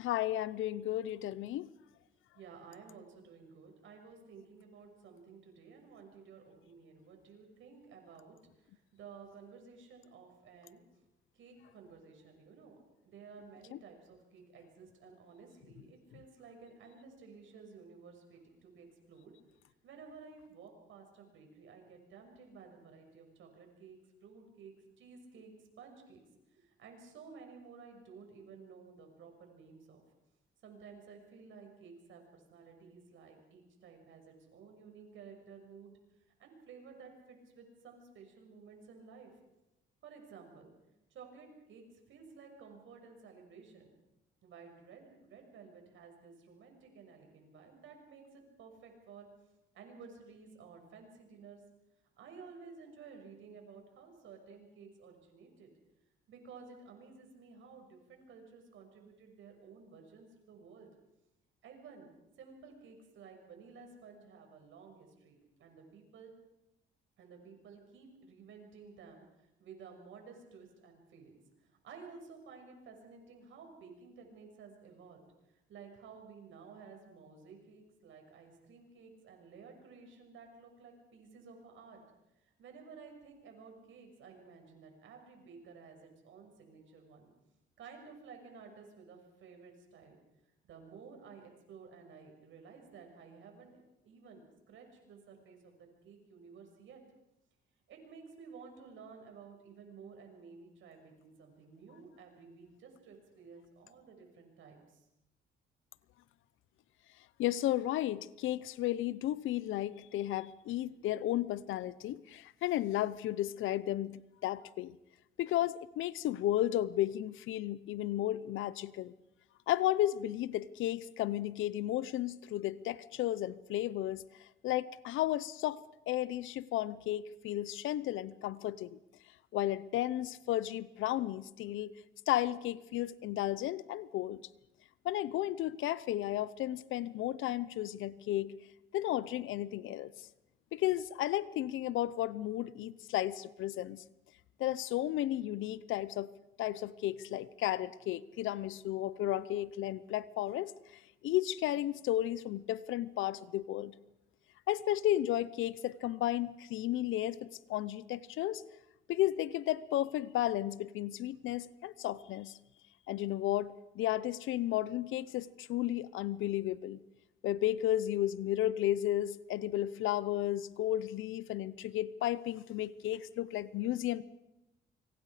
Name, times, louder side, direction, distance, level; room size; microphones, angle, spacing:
voice 1, 0.0-1.7 13.7-13.8 107.4-115.0 115.4-119.1 119.7-124.2 124.6-129.0 129.5-131.9 132.3-134.4 135.0-138.5 138.9-140.1 140.7-144.0 144.6-146.3 146.6-150.7 151.2-153.9 154.7-158.6 159.1-162.5 163.1-167.0 167.4-174.2, left 13 dB, 85° left, 0.8 m, -33 dB
voice 2, 2.3-8.4 8.6-10.8 11.3-19.3 19.8-25.5 25.8-30.0 30.6-35.9 36.4-39.3 40.0-40.7 41.1-43.9 44.4-49.3 49.7-51.6 52.2-55.7 56.3-60.9 61.6-62.1 62.4-66.3 67.2-69.3 69.6-82.0 82.4-87.3 87.8-90.2 90.6-97.0 97.9-105.0, right 5 dB, 75° right, 6.5 m, -54 dB
26.0 x 24.5 x 5.1 m
cardioid pair, 90°, 20 cm